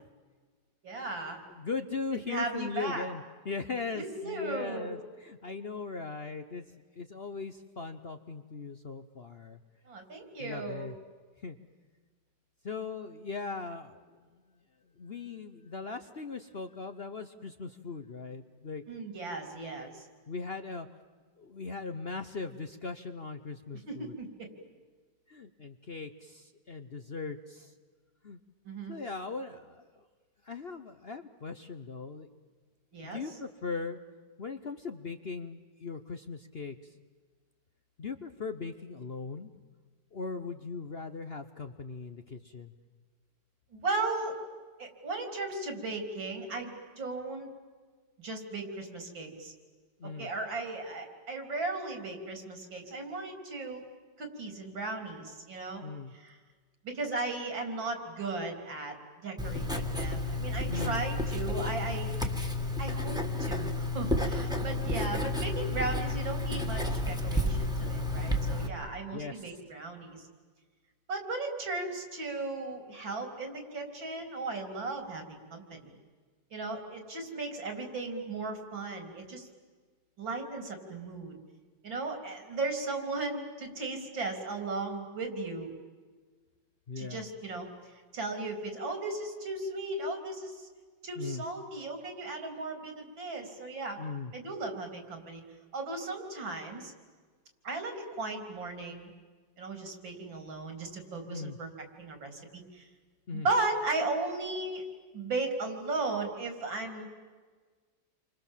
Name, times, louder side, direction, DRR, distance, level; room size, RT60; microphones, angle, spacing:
voice 1, 0.8-1.4 2.3-3.0 3.9-5.0 9.9-10.9 18.9-20.0 23.9-24.5 28.6-29.0 32.9-33.2 43.7-44.4 44.8-47.5 48.2-49.5 50.2-53.8 54.2-55.8 56.1-56.4 56.8-62.2 62.8-70.3 71.1-75.9 76.5-79.5 80.2-81.3 81.8-85.7 87.0-87.7 88.1-90.7 91.0-94.0 94.3-95.4 95.7-96.9 97.6-99.1 99.6-101.7 102.0-102.9 103.3-104.9 105.1-107.1, right 3 dB, 85° right, 5 dB, 4.2 m, -36 dB
voice 2, 1.5-6.7 7.0-9.6 10.4-10.9 11.4-11.6 12.6-14.0 15.0-18.8 20.3-21.0 21.4-24.1 25.3-27.7 28.2-28.4 28.9-30.1 30.4-32.3 33.0-34.0 34.4-36.9 38.0-39.5 40.1-42.7 50.0-50.3 55.8-56.1 60.7-61.0 69.1-69.6 86.9-87.3 91.2-91.4 94.0-94.3 101.3-101.6 103.3-103.5, left 4 dB, 45° left, 8 dB, 0.9 m, -39 dB
Writing, 59.4-68.7, left 1 dB, ahead, 1.9 m, -31 dB
29.5 x 25.0 x 7.4 m, 1.5 s
omnidirectional pair, 2.0 m